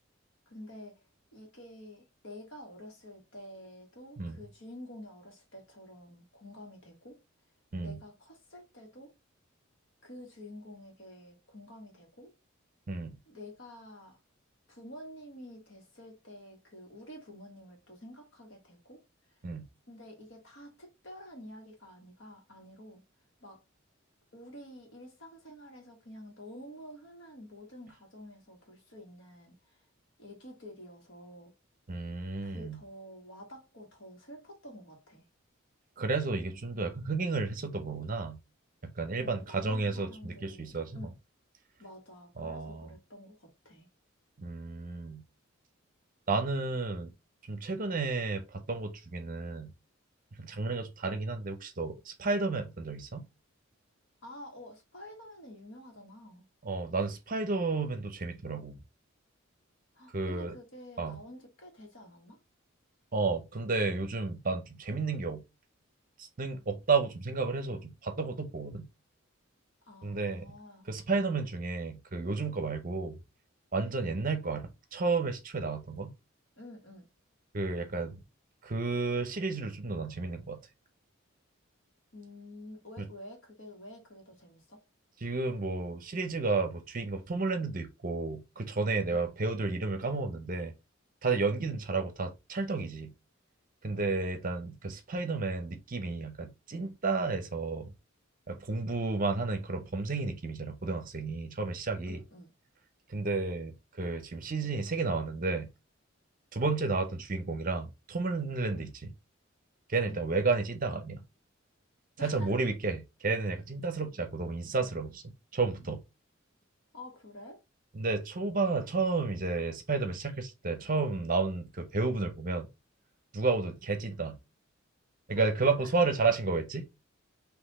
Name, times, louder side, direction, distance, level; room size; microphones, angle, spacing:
voice 1, 0.5-1.0 1.3-7.2 7.8-9.1 10.0-12.3 13.3-14.2 14.7-19.0 19.9-23.0 23.4-23.6 24.3-29.8 30.2-31.5 32.4-35.2 39.2-41.1 41.8-43.9 54.2-56.5 60.0-62.4 69.8-70.9 74.0-74.2 76.6-77.1 82.1-84.8 89.1-89.2 91.7-91.8 93.9-94.1 102.1-102.5 108.7-108.9 110.1-110.2 112.2-112.7 116.9-117.6 125.4-125.9, left 1 dB, 65° left, 1.7 m, -49 dB
voice 2, 12.9-13.2 19.4-19.7 31.9-32.8 36.0-38.4 38.8-40.9 42.4-42.9 44.4-45.2 46.3-47.1 47.5-49.7 50.4-53.3 56.6-58.8 60.1-60.5 61.0-61.2 63.1-65.4 66.2-68.9 70.0-70.5 70.9-73.2 73.7-76.1 77.5-78.2 78.6-80.6 85.2-90.7 91.2-93.1 93.8-97.9 98.5-102.2 103.1-105.7 106.5-108.9 109.9-111.2 112.2-116.0 117.9-122.7 123.3-124.4 125.3-126.8, right 3 dB, 40° right, 0.7 m, -32 dB
4.0 x 2.8 x 4.1 m
head